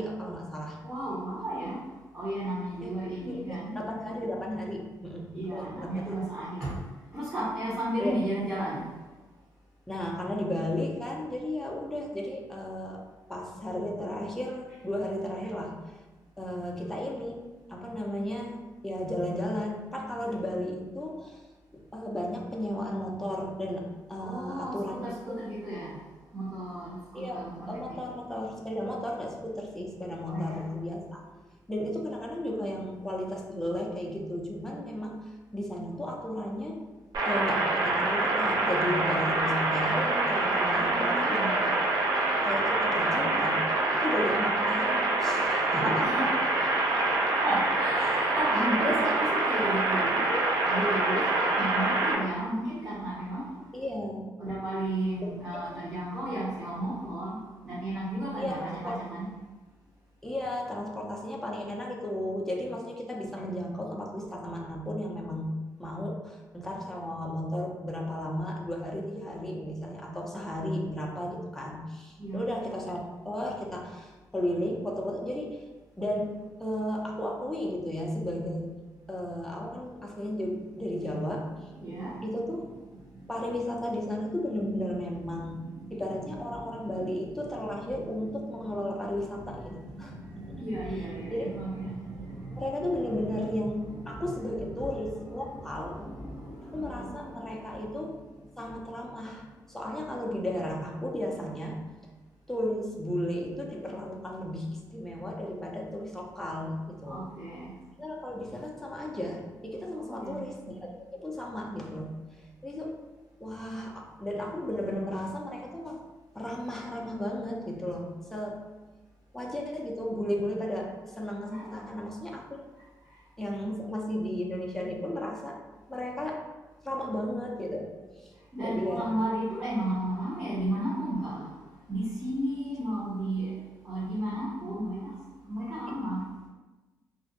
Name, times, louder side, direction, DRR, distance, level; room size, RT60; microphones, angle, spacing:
voice 1, 0.0-0.8 2.8-3.0 3.3-3.4 3.8-6.2 8.0-8.3 9.9-13.0 13.3-15.8 16.4-21.4 21.7-25.0 27.1-27.4 27.7-31.2 31.7-36.8 37.2-41.6 42.4-46.1 48.0-48.2 48.8-49.0 53.7-54.4 55.7-55.8 58.4-59.1 60.2-65.5 65.8-75.6 76.0-78.7 79.1-81.5 82.2-82.7 83.3-85.6 85.9-89.7 90.0-90.1 91.3-91.5 92.6-96.1 96.6-98.1 98.6-101.8 102.5-107.2 108.0-113.0 113.4-116.0 116.3-118.6 119.3-122.6 123.4-125.6 125.9-126.4 126.8-127.9 128.2-128.4 128.6-129.1 135.9-136.0, left 1 dB, 5° left, -2 dB, 0.4 m, -34 dB
voice 2, 0.8-1.8 2.1-3.8 5.3-6.8 7.1-8.9 24.2-26.0 26.3-28.0 30.3-30.6 40.7-41.8 45.7-46.6 47.4-53.5 54.4-59.3 72.2-72.4 81.5-82.3 85.2-87.0 87.6-87.7 88.0-88.3 88.7-94.4 94.8-97.8 107.1-107.7 109.9-110.4 121.4-121.8 128.5-131.5 131.9-133.6 133.8-135.2 135.5-136.2, right 1 dB, 30° right, -9 dB, 0.9 m, -34 dB
sound 1, 37.1-52.1, right 2 dB, 70° right, 0.4 m, -26 dB
2.5 x 2.1 x 2.6 m, 1.2 s
cardioid pair, 100°, 7 cm